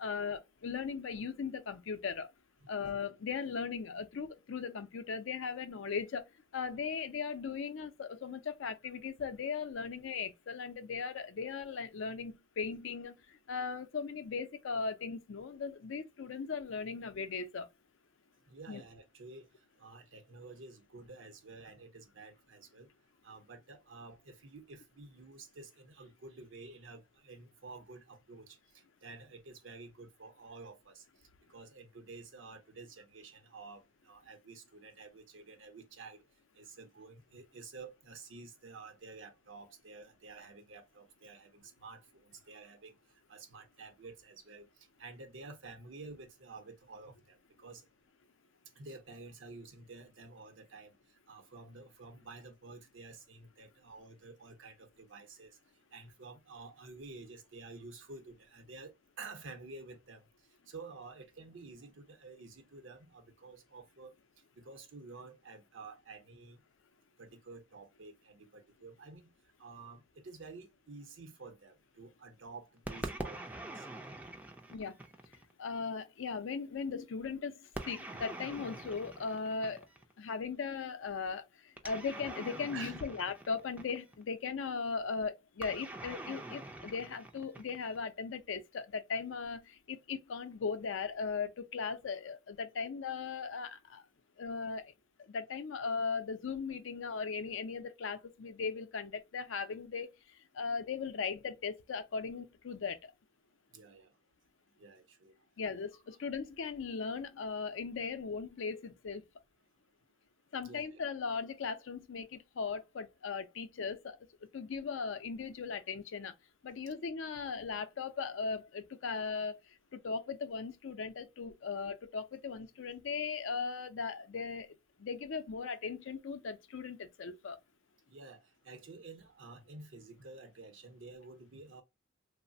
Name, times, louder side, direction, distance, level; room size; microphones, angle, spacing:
voice 1, 0.0-2.3 2.7-6.3 6.5-13.2 13.5-17.7 18.7-18.8 74.7-75.0 75.6-77.5 77.9-79.8 80.2-81.4 81.8-94.0 94.4-94.9 95.2-100.1 100.5-103.1 105.6-109.2 110.5-114.2 114.5-116.3 116.6-119.6 119.9-124.7 125.0-127.6, left 5 dB, 70° left, 0.5 m, -38 dB
voice 2, 18.5-19.5 19.8-22.9 23.2-28.6 29.0-31.0 31.5-36.2 36.6-42.9 43.3-44.7 45.0-47.8 48.8-51.0 51.3-55.6 55.9-60.2 60.7-64.1 64.6-66.6 67.2-69.3 69.6-73.4 73.8-73.9 82.7-83.0 103.7-104.1 104.8-105.4 110.6-111.0 128.1-128.4 128.6-131.8, right 3 dB, 70° right, 0.7 m, -51 dB
sound 1, 72.9-75.5 77.7-80.1 81.8-84.2 85.6-88.0, right 2 dB, 10° right, 0.4 m, -44 dB
3.1 x 2.1 x 2.5 m
head